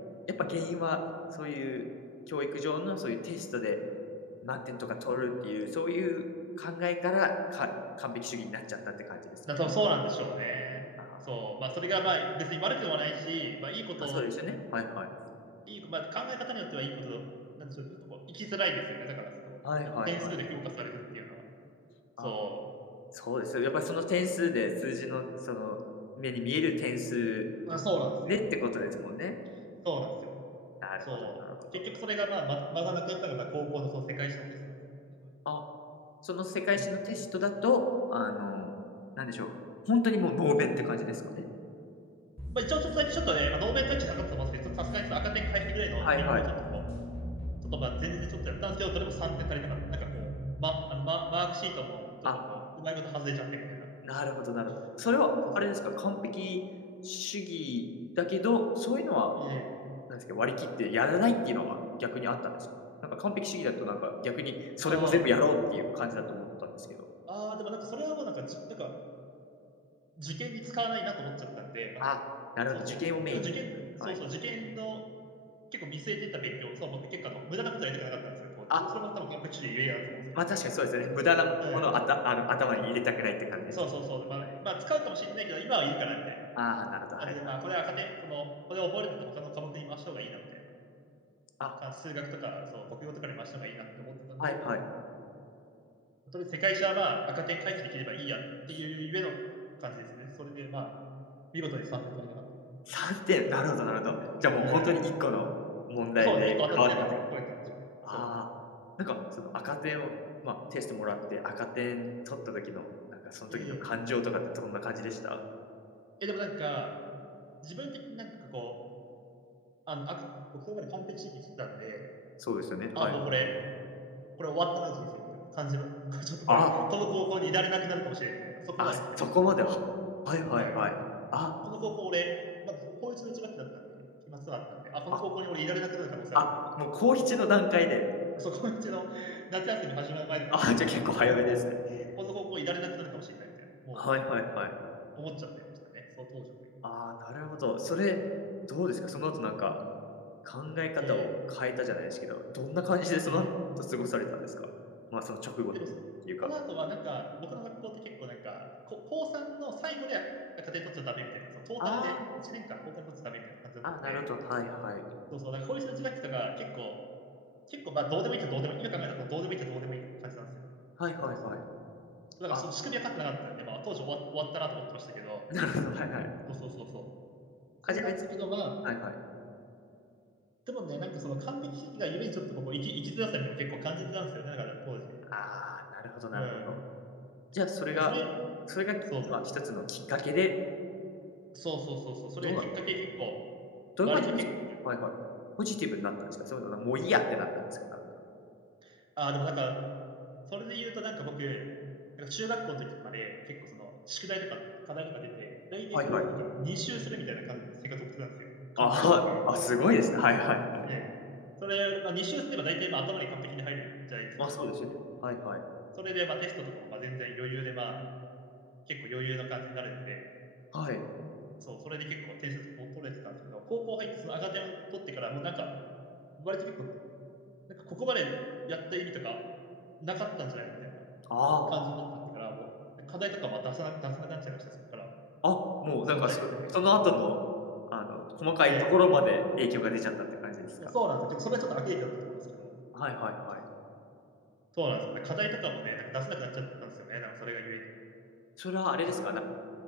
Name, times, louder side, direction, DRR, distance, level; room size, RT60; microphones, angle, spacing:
voice 1, 0.3-1.0 1.4-1.9 2.3-3.8 4.4-6.3 6.6-7.7 8.0-8.8 9.1-9.2 11.0-11.2 14.0-15.1 19.6-20.3 22.2-22.4 23.1-25.8 26.2-27.5 28.3-29.3 30.8-31.8 35.5-35.6 36.2-37.8 38.1-38.7 39.2-39.5 39.9-41.5 46.0-46.4 52.2-52.4 54.0-54.7 55.0-56.6 57.0-57.9 58.2-59.3 60.1-62.5 63.0-66.7 72.0-72.2 72.6-73.5 74.0-74.2 78.7-78.8 80.4-83.8 86.6-87.3 91.6-91.7 94.4-94.8 102.9-104.1 104.4-105.5 105.9-106.9 108.0-108.5 109.0-110.1 110.4-112.9 113.2-115.4 122.4-123.1 126.5-126.7 128.8-129.8 130.3-130.9 131.3-131.5 135.1-135.2 136.3-136.4 136.8-138.0 140.5-141.6 143.9-144.7 146.8-148.2 148.7-149.7 150.5-153.4 153.9-154.3 154.6-154.7 155.1-155.7 156.3-156.5 161.8-162.2 163.8-165.0 171.0-171.6 172.5-172.6 175.5-176.3 177.8-178.2 178.8-179.1 185.3-186.8 187.5-188.1 188.7-189.0 189.3-189.4 189.7-190.5 192.4-192.6 194.0-194.4 194.8-195.1 195.6-196.1 196.5-197.5 205.9-206.2 208.8-210.9 214.4-214.9 215.2-215.6 220.7-221.0 231.3-231.7 235.4-236.5 236.7-237.4 237.9-240.7 242.9-243.6 248.6-249.4, left 4 dB, 80° left, 8 dB, 0.4 m, -30 dB
voice 2, 9.5-10.8 11.3-14.3 15.7-17.2 17.6-19.6 19.8-21.4 22.2-22.6 27.7-28.3 29.8-30.3 31.1-31.4 31.7-34.7 36.8-36.9 42.5-46.4 46.7-46.8 47.7-50.3 50.6-53.9 54.7-54.8 55.6-55.7 59.4-59.6 64.8-65.2 67.3-68.9 70.2-72.0 72.7-73.0 73.3-73.7 74.0-75.0 75.7-80.2 81.6-81.8 83.7-86.5 87.2-90.6 91.8-94.7 96.3-98.4 98.7-99.4 99.8-100.9 101.5-102.4 104.6-105.0 106.2-107.6 108.1-108.3 113.5-113.8 116.2-116.9 117.6-118.8 119.9-120.2 120.5-122.1 123.0-123.5 124.4-125.3 125.5-126.6 126.9-129.2 130.6-130.7 131.7-132.3 132.6-134.0 134.3-136.3 138.4-140.5 140.9-141.5 142.2-143.5 143.8-144.0 145.2-145.5 145.9-146.5 151.0-151.3 153.3-153.5 155.7-155.9 156.4-160.2 160.6-161.4 161.7-162.2 162.4-163.4 163.7-164.2 165.3-167.0 167.7-170.5 171.3-171.5 172.4-175.5 176.5-177.1 177.9-178.7 180.7-185.0 186.3-186.7 187.9-188.3 189.1-189.3 191.5-193.3 194.0-194.2 198.8-199.8 200.5-201.6 202.2-204.6 204.9-208.5 208.8-208.9 209.3-209.4 210.8-211.0 211.6-214.6 216.0-218.0 218.9-220.3 221.7-225.7 226.4-226.9 227.9-228.3 228.7-229.4 230.0-231.0 231.7-232.0 232.3-232.7 233.1-234.6 234.9-235.1 236.1-236.7 238.6-238.9 240.8-242.7 244.8-247.9 249.1-249.4, right 2 dB, 25° right, 5 dB, 0.4 m, -35 dB
sound 1, 42.4-50.4, equal, 15° left, 1.2 m, -37 dB
6.6 x 3.8 x 4.0 m, 2.6 s
head